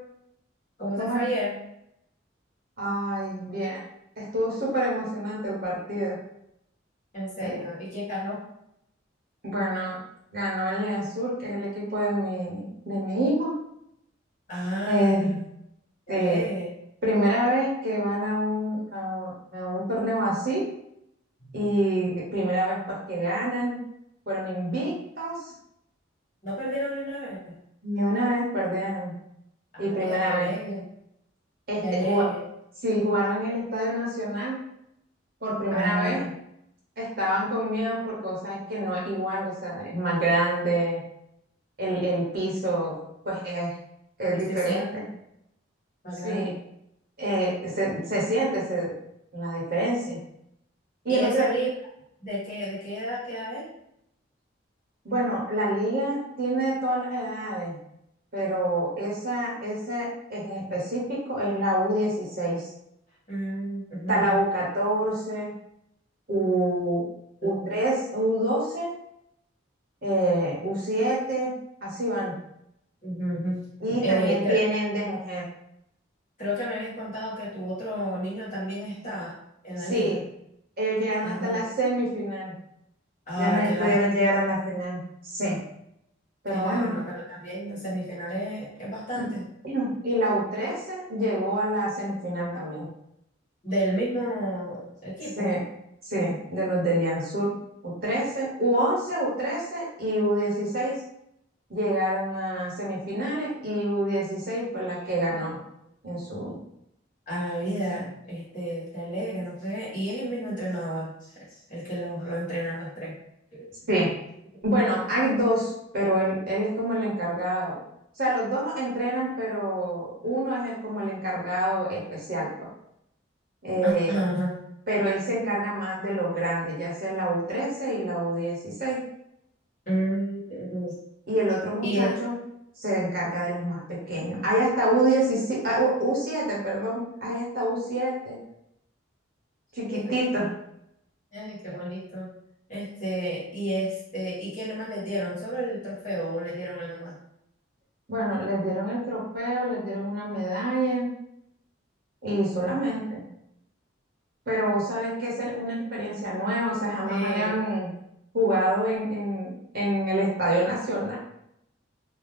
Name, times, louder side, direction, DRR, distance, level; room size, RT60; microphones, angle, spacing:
voice 1, 0.8-1.5 7.1-8.4 14.5-15.2 16.1-16.7 21.4-21.6 26.4-27.5 29.7-30.8 31.8-32.4 35.7-36.3 44.3-44.9 46.0-46.5 51.1-51.7 52.2-53.7 63.3-64.4 67.4-67.7 73.0-73.6 73.9-74.6 76.4-79.3 79.6-80.1 81.2-81.6 83.3-84.0 86.5-89.5 93.6-95.5 107.3-111.3 111.7-113.1 113.5-113.7 123.8-124.5 129.9-130.9 131.8-132.2 139.9-140.1 141.3-142.3 142.7-147.1 157.1-157.6, equal, 40° left, -8 dB, 1.2 m, -31 dB
voice 2, 2.8-3.8 4.2-6.2 7.4-7.6 9.4-10.0 10.3-13.5 14.8-15.4 16.1-16.4 17.0-20.6 21.5-23.8 24.3-25.5 27.8-29.1 29.8-30.5 31.7-32.3 32.8-34.6 35.4-36.2 37.0-41.0 41.8-43.0 43.2-43.7 44.2-45.1 46.2-46.5 47.2-48.9 49.3-50.2 51.0-51.5 55.0-57.8 58.3-62.7 64.1-65.5 66.3-67.0 67.4-68.9 70.0-71.5 71.8-72.3 73.8-75.4 79.8-80.2 80.8-82.5 83.4-85.6 86.4-87.0 89.1-89.3 89.6-92.9 95.4-95.6 96.0-97.5 97.8-101.0 101.7-105.6 106.0-106.6 113.9-114.1 114.6-117.8 118.2-122.7 123.6-124.1 124.9-129.0 131.3-132.3 132.8-138.4 139.7-140.5 148.1-151.1 152.2-153.3 154.5-157.9 158.3-161.2, right 1 dB, 50° right, -4 dB, 0.9 m, -27 dB
2.6 x 2.2 x 3.4 m, 0.76 s
head